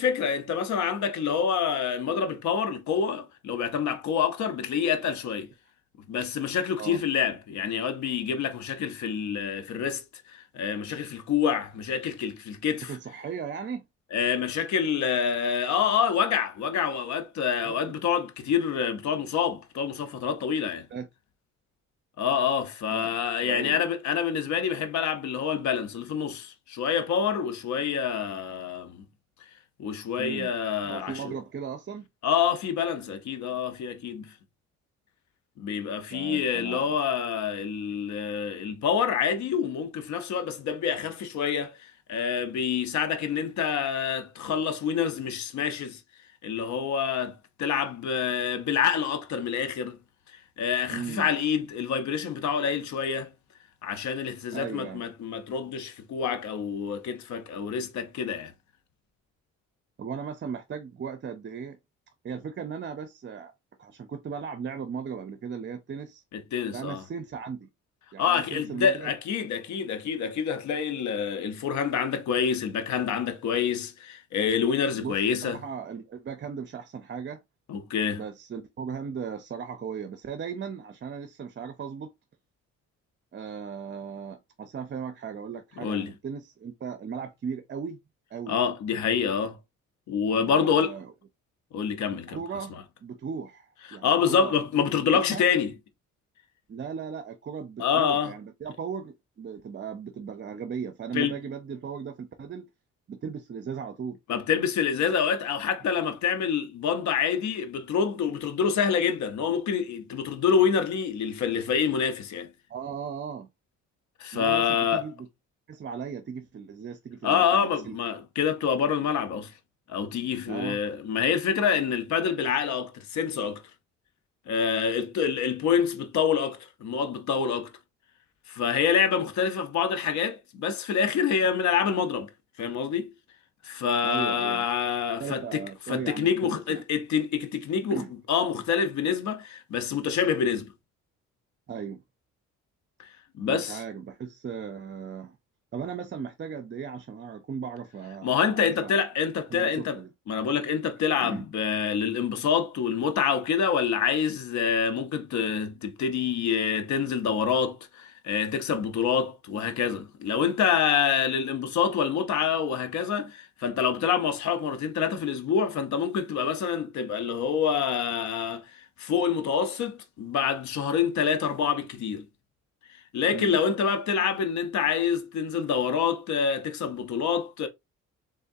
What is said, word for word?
فكره، انت مثلا عندك اللي هو المضرب الباور القوه، اللي هو بيعتمد على القوه اكتر، بتلاقيه اتقل شويه، بس مشاكله كتير في اه. اللعب. يعني اوقات بيجيب لك مشاكل في ال في الريست، آه، مشاكل في الكوع، مشاكل كل- في مشاكل الكتف، صحيه يعني. آه، مشاكل اه اه آه، وجع وجع، واوقات آه، اوقات بتقعد كتير، آه، بتقعد مصاب، بتقعد مصاب فترات طويله يعني. ده اه اه ف ده ده يعني انا ب... انا بالنسبه لي بحب العب اللي هو البالانس اللي في النص، شويه باور وشويه وشويه امم هو في عشان. مضرب كده اصلا؟ اه في بالانس اكيد، اه في اكيد. بيبقى ده في ده اللي انا. هو ال- الباور عادي، وممكن في نفس الوقت بس ده بيبقى اخف شويه. آه، بيساعدك ان انت تخلص وينرز مش سماشز، اللي هو تلعب آه، بالعقل اكتر من الاخر. آه، خفيف امم على الايد، الفايبريشن بتاعه قليل شويه، عشان الاهتزازات ما ايوه ايوه. ما ما تردش في كوعك او كتفك او ريستك كده يعني. طب وانا مثلا محتاج وقت قد ايه؟ هي الفكره ان انا بس عشان كنت بلعب لعبه بمضرب قبل كده اللي هي التنس، التنس فانا اه. السنس عندي، يعني اه انا سنس أكيد، ده المضرب. اكيد اكيد اكيد اكيد هتلاقي ال- الفور هاند عندك كويس، الباك هاند عندك كويس، آه، الوينرز بص كويسه. بصراحه ال- الباك هاند مش احسن حاجه، اوكي. بس الفور هاند الصراحه قويه، بس هي دايما عشان انا لسه مش عارف اظبط. آه، اصل انا فاهمك حاجه، اقول لك حاجه قول عن لي. التنس، انت الملعب كبير قوي قوي. اه دي حقيقه اه. وبرضه قول، قول لي، كمل كمل والكرة هسمعك. بتروح، يعني اه بالظبط، الكرة ما ما بتردلكش بتلمسها. تاني. لا لا لا، الكرة اه بتروح اه. يعني، بس فيها باور بتبقى بتبقى غبية، فانا في لما ال... باجي بدي الباور ده في البادل بتلبس في الازاز على طول. ما بتلبس في الازاز اوقات، او حتى لما بتعمل بند عادي بترد، وبترد له سهله جدا، ان هو ممكن ي- بترد له وينر ليه للف... للفريق المنافس يعني. اه اه اه. ف انما مثلا بتيجي بتحسب عليا، تيجي في الازاز، تيجي في ال... في اه اه ما... التمثيل. ما... كده بتبقى بره الملعب اصلا، او تيجي في. اه. ما هي الفكره ان البادل بالعقل اكتر، سنس اكتر، آه الت- ال- البوينتس بتطول اكتر، النقط بتطول اكتر. فهي لعبه مختلفه في بعض الحاجات، بس في الاخر هي من العاب المضرب، فاهم قصدي؟ ف ايوه ايوه. مختلفة فالتك... شوية عن فالتكنيك مخ... التنس يعني. الت- التكنيك مخ... اه مختلف بنسبه، بس متشابه بنسبه. ايوه. مش بس عارف بحس آه... طب انا مثلا محتاج قد ايه عشان اكون بعرف ما هو انت انت اوزع بتلعب انت بتلعب انت الماتشات دي؟ ما انا بقول لك انت بتلعب آه، للانبساط والمتعه وكده، ولا عايز آه، ممكن ت- تبتدي آه، تنزل دورات، آه، تكسب بطولات وهكذا. لو انت للانبساط والمتعه وهكذا، فانت لو بتلعب مع اصحابك مرتين ثلاثه في الاسبوع، فانت ممكن تبقى مثلا تبقى اللي هو آه، فوق المتوسط بعد شهرين ثلاثه اربعه بالكتير. لكن لو امم انت بقى بتلعب ان انت عايز تنزل دورات، آه، تكسب بطولات،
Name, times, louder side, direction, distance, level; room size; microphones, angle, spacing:
voice 1, 0.0-5.5 6.1-13.0 14.1-20.8 22.2-29.0 29.8-31.3 32.2-34.3 35.6-46.0 46.4-50.0 50.6-53.3 53.8-58.5 66.5-67.0 68.2-75.6 77.7-78.2 85.8-86.1 88.5-89.6 90.1-90.9 91.7-92.4 94.0-95.7 97.8-98.3 101.1-101.4 104.3-112.5 114.2-115.0 117.2-119.5 119.9-123.6 124.5-127.7 128.5-132.3 132.6-133.1 133.6-140.7 143.4-143.8 148.2-150.0 150.3-172.2 173.1-177.7, left 7 dB, 70° left, 0.8 m, -27 dB
voice 2, 12.9-13.8 17.6-18.1 20.9-21.1 22.9-23.1 23.4-23.8 30.2-30.5 30.8-32.1 36.0-37.0 50.9-51.3 54.5-55.0 60.0-61.8 62.2-63.5 63.8-66.2 66.7-67.7 68.1-69.1 75.0-77.4 78.1-82.1 83.3-88.0 88.3-88.6 90.3-91.1 92.1-94.9 95.1-95.4 96.7-102.7 103.1-104.2 112.7-113.5 114.3-115.1 115.7-118.0 120.5-120.8 134.0-134.7 135.2-136.8 137.9-138.1 141.7-142.0 143.4-145.4 145.7-149.0 149.5-150.1 151.2-151.5 173.3-173.6, right 6 dB, 40° right, 0.6 m, -37 dB
3.6 x 3.4 x 2.6 m
cardioid pair, 90°, 30 cm